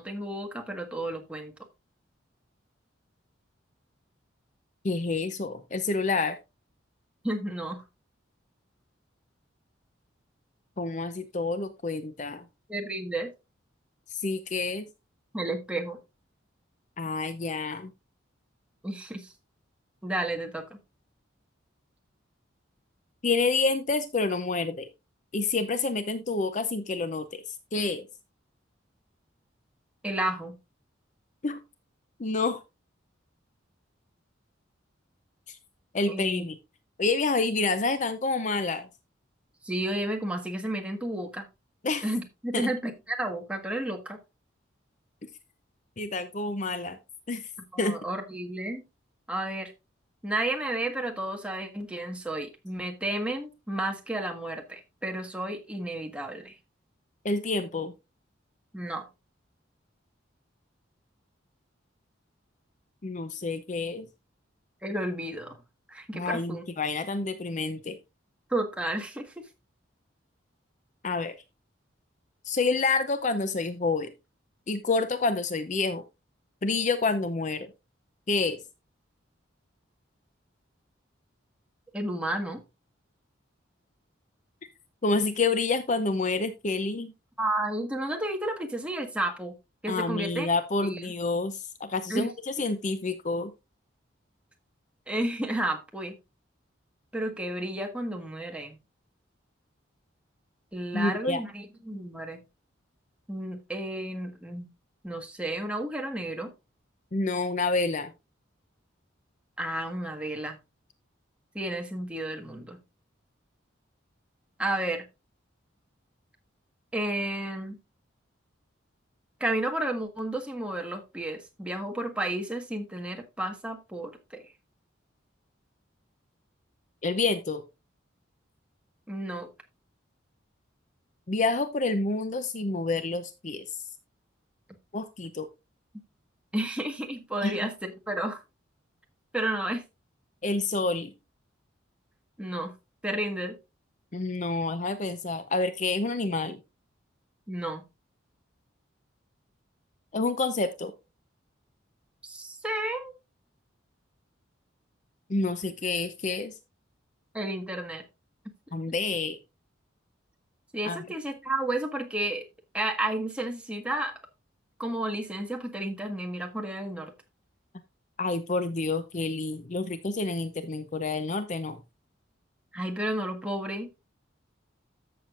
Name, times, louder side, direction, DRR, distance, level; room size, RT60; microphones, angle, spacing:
voice 1, 0.0-1.5 7.2-7.8 12.7-13.3 15.3-16.0 18.8-19.3 20.0-20.8 30.0-30.5 36.1-36.4 39.6-41.5 42.0-44.2 47.7-48.8 49.3-49.7 50.2-56.6 58.7-59.1 64.8-65.6 65.9-66.7 68.5-69.4 81.9-82.6 87.4-89.5 89.8-90.5 90.8-91.1 92.1-92.3 95.1-96.1 97.1-98.8 100.7-102.4 103.3-104.7 105.0-106.5 109.6-110.6 111.5-112.8 114.6-115.1 116.9-117.8 119.4-124.4 129.1-129.5 136.5-138.4 139.3-139.8 142.4-142.7 143.0-143.5 147.5-147.8 152.2-153.1 157.3-158.0 158.9-159.0 160.7-162.4 162.7-164.2 164.8-167.1 172.7-173.9, right 1 dB, 5° right, 3 dB, 1.5 m, -32 dB
voice 2, 4.8-6.4 10.8-12.4 14.1-14.9 17.0-17.9 23.2-24.9 25.3-27.4 27.7-28.1 31.4-31.6 32.2-32.6 35.5-35.6 35.9-36.6 37.0-38.9 41.8-42.0 42.5-42.7 46.0-47.0 47.3-47.4 47.8-48.0 57.2-57.9 63.0-64.1 66.1-68.0 71.0-71.3 72.4-74.1 74.7-76.0 76.6-77.7 78.3-78.6 85.0-87.1 89.9-93.5 100.9-101.4 107.1-108.1 127.0-127.6 131.3-133.6 134.9-135.5 137.4-137.6 140.4-141.1 144.1-146.6 150.1-150.9 155.3-156.6 158.7-159.4 160.8-161.0 168.2-171.8, left 3 dB, 40° left, 11 dB, 0.6 m, -28 dB
13.5 x 6.8 x 2.5 m, 0.25 s
head